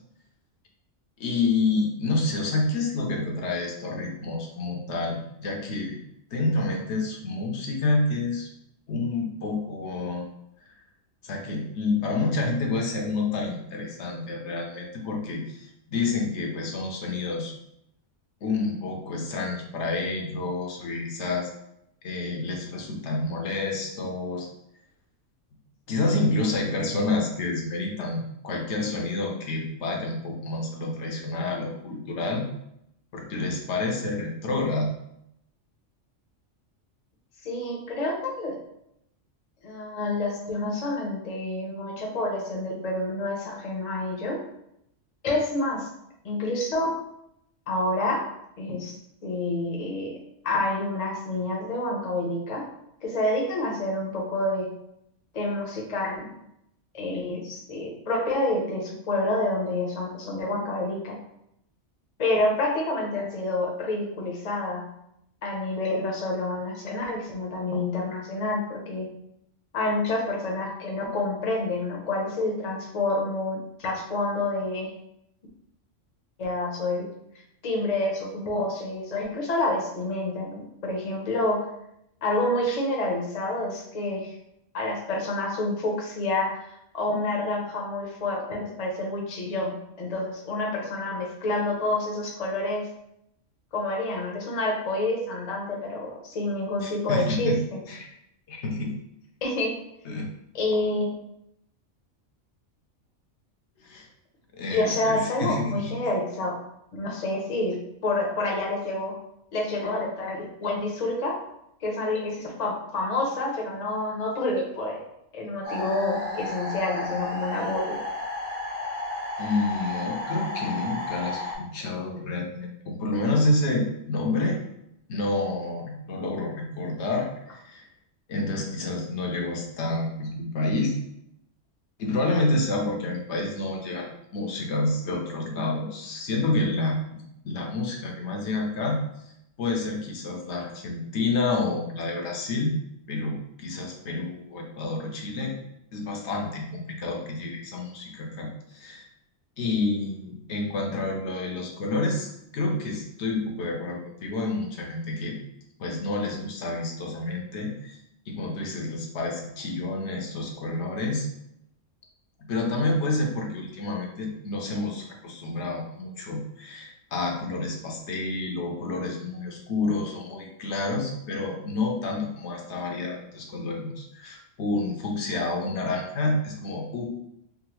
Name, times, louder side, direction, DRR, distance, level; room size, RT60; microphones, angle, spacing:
voice 1, 1.2-6.0 6.3-8.5 8.9-10.3 10.7-10.8 11.2-17.5 18.4-21.5 22.0-24.5 25.9-32.4 33.1-34.9 96.8-97.6 97.9-98.1 98.5-99.0 100.0-100.3 103.8-104.1 104.5-106.0 119.4-124.6 125.1-127.8 128.3-131.0 132.0-139.0 139.6-142.8 143.1-145.5 145.9-149.1 149.6-155.4 155.8-158.0 158.3-161.3 162.5-177.1, left 2 dB, 65° left, 1 dB, 0.9 m, -29 dB
voice 2, 37.4-38.5 39.6-44.4 45.2-45.9 46.2-46.9 47.7-48.2 48.6-49.0 49.2-50.1 50.4-52.6 53.0-54.7 55.3-56.3 56.9-61.2 62.2-64.8 65.4-69.1 69.7-74.9 76.4-77.1 77.6-81.6 82.2-84.3 84.7-92.9 93.7-97.8 99.4-99.7 100.5-101.1 104.7-106.6 106.9-109.2 109.5-111.3 111.8-115.0 115.3-118.0, left 2 dB, 40° left, -2 dB, 0.7 m, -28 dB
sound 1, 115.6-121.5, left 2 dB, 55° right, 1.4 m, -32 dB
3.6 x 2.1 x 2.9 m, 0.78 s
omnidirectional pair, 1.3 m